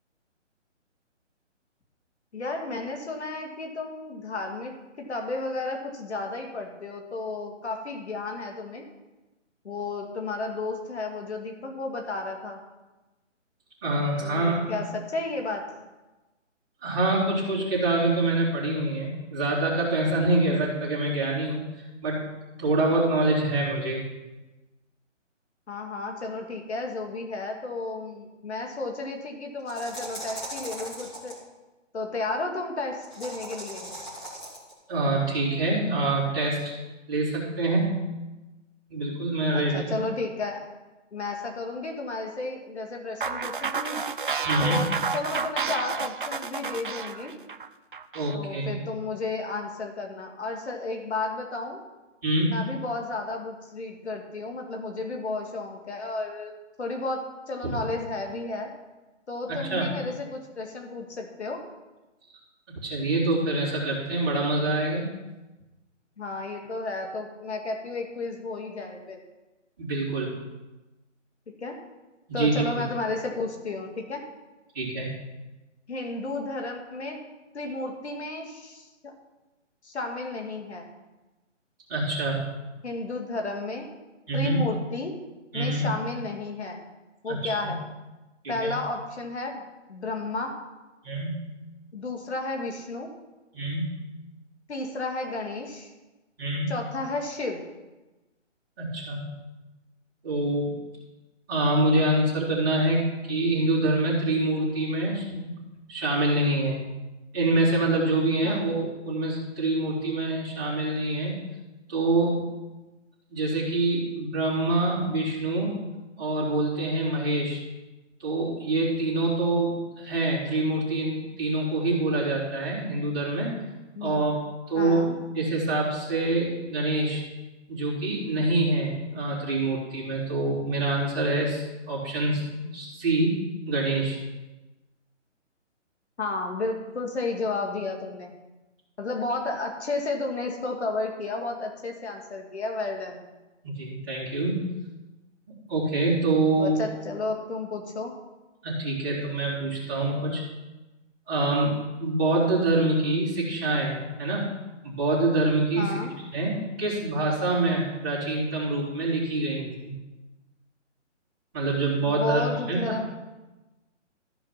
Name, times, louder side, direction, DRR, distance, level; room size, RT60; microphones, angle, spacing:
voice 1, 2.3-8.8 9.6-12.6 14.2-15.7 25.7-31.3 31.9-33.9 39.5-40.7 41.1-44.0 44.6-47.3 48.3-51.8 52.5-58.7 59.3-61.6 66.2-69.2 71.6-71.8 72.3-74.2 75.9-77.2 77.5-79.1 79.8-80.9 82.8-83.9 84.3-85.2 85.5-86.8 87.2-87.8 88.5-89.6 89.9-90.6 91.9-93.1 94.7-95.9 96.7-97.6 108.4-108.7 123.9-124.3 124.7-125.2 136.2-138.3 139.0-143.3 146.6-148.1 155.8-156.1 162.0-163.2, left 3 dB, 60° left, 3 dB, 2.3 m, -32 dB
voice 2, 13.8-14.6 16.8-21.7 22.0-22.2 22.6-24.0 34.9-36.7 37.1-38.2 38.9-39.9 44.4-44.8 48.1-48.7 52.2-52.6 57.6-57.8 59.5-59.9 62.8-65.1 69.8-70.3 72.3-72.8 74.7-75.1 81.9-82.4 84.3-84.6 85.5-85.9 87.3-87.7 88.4-88.7 91.0-91.5 93.5-94.0 96.4-96.7 98.8-99.2 100.2-100.8 101.5-105.5 105.9-106.8 107.3-111.4 111.9-112.5 113.3-115.8 116.2-117.6 118.2-123.5 124.0-124.3 124.7-125.1 125.3-127.2 127.7-132.4 132.7-134.2 143.6-144.6 145.7-146.8 148.6-150.4 151.3-151.7 152.0-154.5 154.8-156.0 156.3-156.5 156.8-159.9 161.5-163.0, right 2 dB, 15° right, -8 dB, 2.9 m, -25 dB
sound 1, 29.7-31.4 33.0-34.7, right 1 dB, 20° left, 3.0 m, -38 dB
sound 2, 43.2-48.4, right 5 dB, 45° right, 0.5 m, -30 dB
14.0 x 5.0 x 5.8 m, 1.1 s
hypercardioid pair, 170°, 37 cm